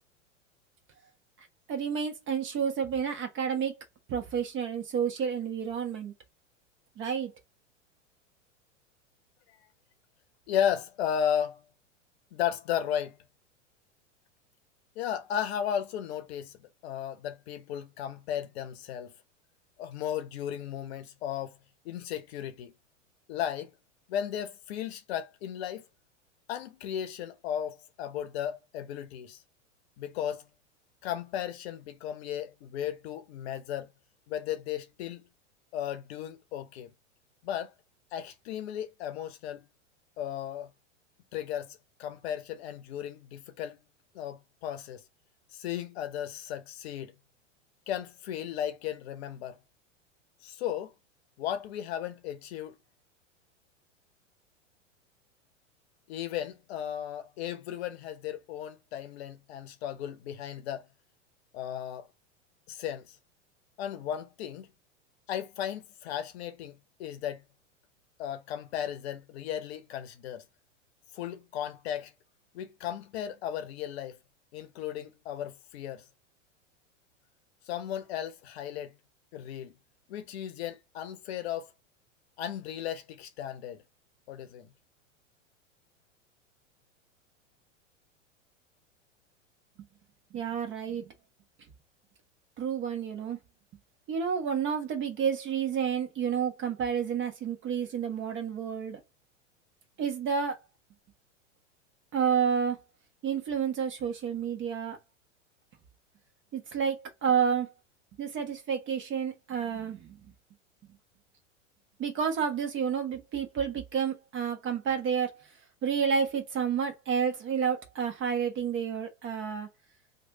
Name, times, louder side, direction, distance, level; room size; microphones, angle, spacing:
voice 1, 1.7-3.7 4.1-6.1 7.0-7.3 90.3-91.1 92.6-93.4 94.1-99.0 100.0-100.6 102.1-102.8 103.2-105.0 106.5-107.7 108.2-110.2 112.0-115.4 115.8-119.7, right 7 dB, 30° right, 1.1 m, -30 dB
voice 2, 10.5-11.6 12.3-13.2 15.0-16.5 16.8-19.1 19.8-21.5 21.8-22.7 23.3-23.7 24.1-25.8 26.5-29.4 30.0-30.4 31.0-33.9 34.3-35.2 35.7-36.9 37.4-37.7 38.1-39.7 40.2-40.7 41.3-43.8 44.1-45.0 45.5-47.1 47.9-49.6 50.4-50.9 51.4-52.8 56.1-60.9 61.5-62.1 62.7-63.2 63.8-64.7 65.3-67.4 68.2-70.4 71.1-72.1 72.5-74.2 74.5-76.0 77.7-78.9 79.3-79.7 80.1-81.7 82.4-83.8 84.3-84.7, left 10 dB, 55° left, 0.8 m, -35 dB
3.2 x 2.4 x 3.9 m
hypercardioid pair, 100°, 37 cm